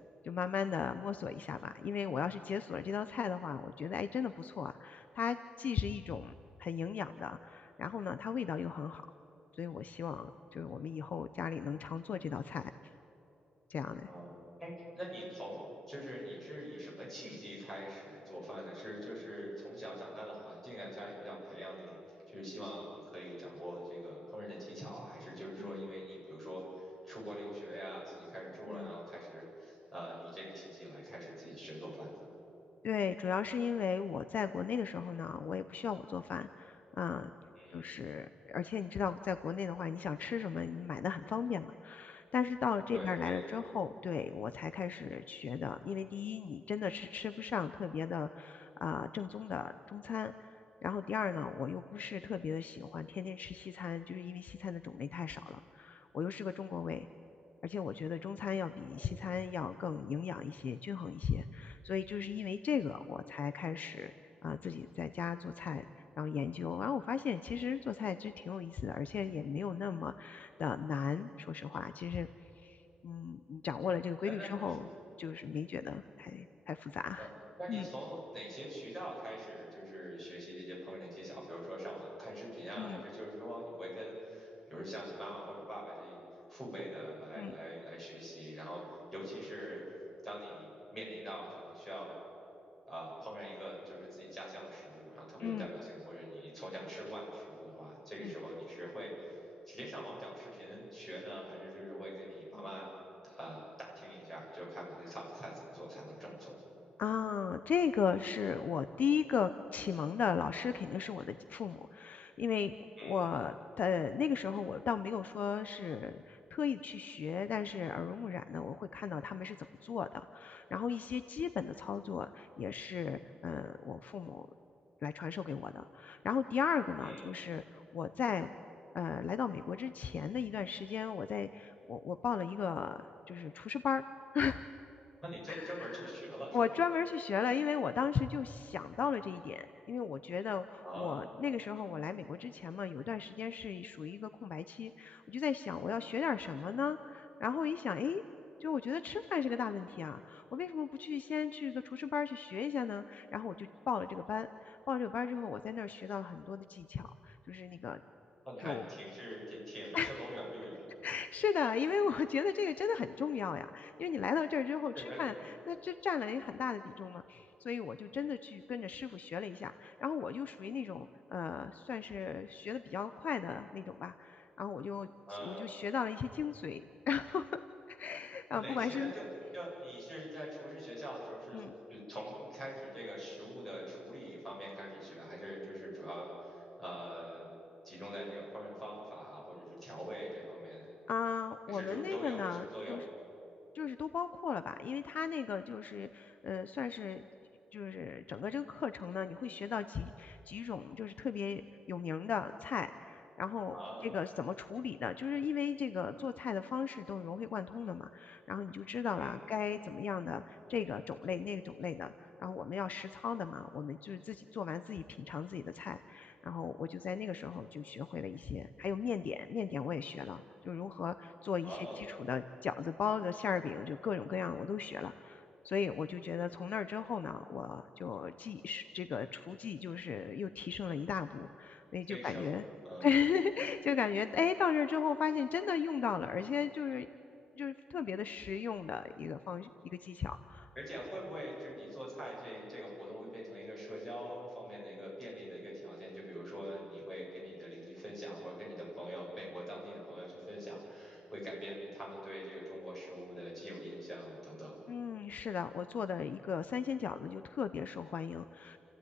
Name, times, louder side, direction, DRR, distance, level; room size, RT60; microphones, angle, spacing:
voice 1, 0.2-6.3 6.6-9.0 9.5-12.7 13.7-14.1 25.6-25.9 28.7-28.9 32.8-37.3 37.7-57.1 57.6-64.1 64.4-65.9 66.2-72.3 72.6-74.9 75.2-77.3 77.7-77.9 82.8-83.0 87.4-87.5 95.4-95.7 98.2-98.3 107.0-112.7 113.0-119.6 119.8-124.5 125.0-128.5 128.9-133.0 133.3-134.0 134.3-134.7 135.5-136.1 136.5-148.2 148.6-158.0 158.6-158.9 159.9-160.1 161.0-175.1 175.4-177.6 177.9-179.1 181.5-181.7 191.1-193.1 193.7-197.2 197.7-212.1 212.4-232.6 233.0-237.1 237.6-240.7 254.9-258.8, left 7 dB, 55° left, 11 dB, 0.6 m, -37 dB
voice 2, 14.0-14.3 14.6-22.0 22.3-32.2 37.6-37.9 42.9-43.4 58.9-59.1 74.2-74.8 77.2-77.3 77.6-86.2 86.5-89.8 90.2-92.1 92.9-102.9 103.2-106.6 113.0-113.2 127.0-127.3 135.2-136.6 140.8-141.2 158.4-160.8 164.9-165.4 175.3-175.7 178.5-179.2 179.5-181.6 181.9-187.5 187.8-190.9 191.7-193.0 203.7-204.0 209.2-209.4 221.6-222.0 232.1-232.5 232.8-233.1 240.8-254.8, equal, 10° left, -4 dB, 7.9 m, -44 dB
29.0 x 15.5 x 9.8 m, 2.9 s
wide cardioid pair, 175°, 3 cm